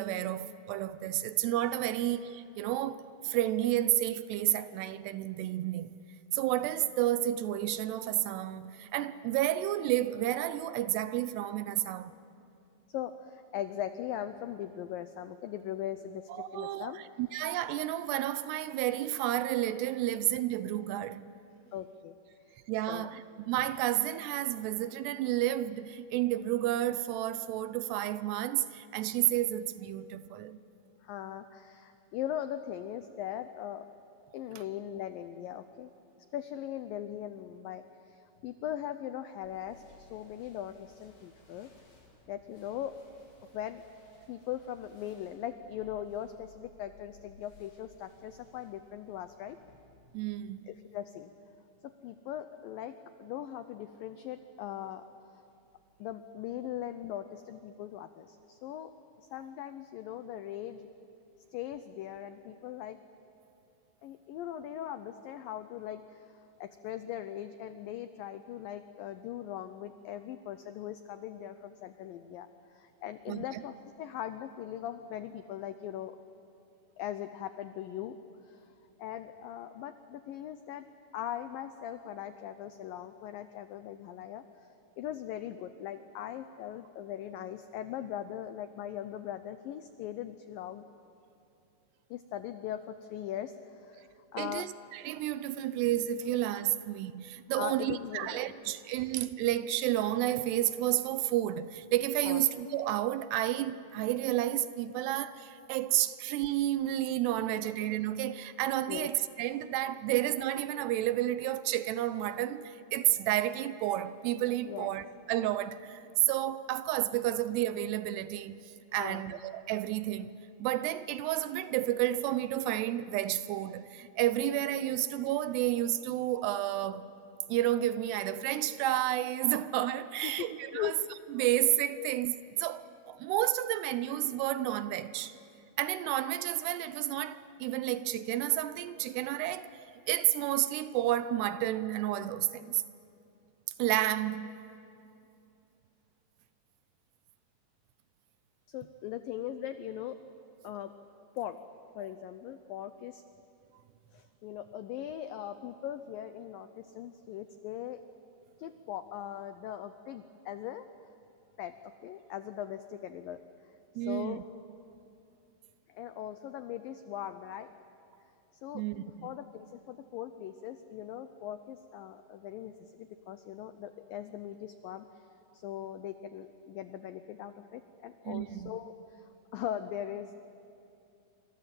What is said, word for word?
aware of all of this. It's not a very, you know, friendly and safe place at night and in the evening. So, what is the situation of Assam, and where you live? Where are you exactly from in Assam? So exactly, I'm from Dibrugarh, Assam. Okay, Dibrugarh is a district in Oh, Assam. yeah, yeah. You know, one of my very far relative lives in Dibrugarh. Okay, Yeah, so my cousin has visited and lived in Dibrugarh for four to five months, and she says it's beautiful. uh, you know the thing is that uh, in mainland India, okay, especially in Delhi and Mumbai, people have you know harassed so many northeastern people that you know when people from mainland, like you know your specific characteristic, your facial structures are quite different to us, right? If you Hmm. have seen. So people like know how to differentiate uh, the male and northeastern people to others. So sometimes you know the rage stays there, and people like y- you know they don't understand how to like express their rage, and they try to like uh, do wrong with every person who is coming there from central India. And in that Okay. process, they hurt the feeling of many people, like you know, as it happened to you. And uh, but the thing is that I myself, when I travel Shillong, when I travel Meghalaya, it was very good. Like I felt uh, very nice. And my brother, like my younger brother, he stayed in Shillong. He studied there for three years. It Uh, is a very beautiful place, if you'll ask me. The uh, it only is very good. challenge in like Shillong I faced was for food. Like if I Uh, used to go out, I I realized people are extremely non-vegetarian, okay? And on the yes. extent that there is not even availability of chicken or mutton, it's directly pork. People eat pork Yes. a lot. So, of course, because of the availability Uh, and uh, everything. But then it was a bit difficult for me to find veg food. Everywhere I used to go, they used to, uh, you know, give me either French fries or, you know, some basic things. So most of the menus were non-veg. And in non-veg as well, it was not even like chicken or something, chicken or egg. It's mostly pork, mutton, and all those things. Lamb. so the thing is that you know, uh, pork, for example, pork is you know uh, they uh, people here in northeastern states, they keep po- uh, the uh, pig as a pet, okay, as a domestic animal. So Hmm. and also the meat is warm, right? So for the Hmm. places, for the cold places, you know, pork is uh, a very necessary, because you know the as the meat is warm, so they can get the benefit out of it. And also Hmm. uh, there is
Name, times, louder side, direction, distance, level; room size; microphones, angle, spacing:
voice 1, 0.0-6.0 6.3-12.1 16.4-21.3 22.7-23.2 23.5-30.6 50.1-50.7 73.3-73.4 94.4-127.1 127.5-130.9 131.3-135.3 135.8-139.7 140.1-142.8 143.8-144.5 164.0-164.4 168.7-169.3 178.3-178.7, right 13 dB, 80° right, 2.7 m, -31 dB
voice 2, 12.9-17.0 20.0-20.1 21.7-22.2 22.9-23.1 31.0-33.9 34.3-35.9 36.3-41.7 42.3-43.0 43.5-43.8 44.3-49.6 50.7-51.3 51.8-52.9 53.2-55.1 56.0-58.9 59.2-60.9 61.5-63.0 64.0-66.3 66.6-76.2 77.0-78.2 78.4-78.7 79.0-80.9 81.1-90.8 92.1-94.7 96.2-96.3 96.7-96.8 97.6-98.4 98.7-98.8 102.3-102.4 108.9-109.1 114.7-114.9 119.0-119.4 129.5-129.6 130.2-130.5 130.7-130.9 132.0-132.1 148.7-150.2 150.6-150.9 151.4-151.6 152.0-153.2 154.1-158.0 158.6-160.9 161.6-161.7 162.0-163.4 164.0-164.4 165.9-167.7 168.6-168.8 169.2-175.1 175.6-180.4, left 11 dB, 90° left, 2.0 m, -40 dB
sound 1, 39.4-50.1, left 3 dB, 65° left, 6.1 m, -60 dB
26.5 x 25.5 x 7.8 m
omnidirectional pair, 5.0 m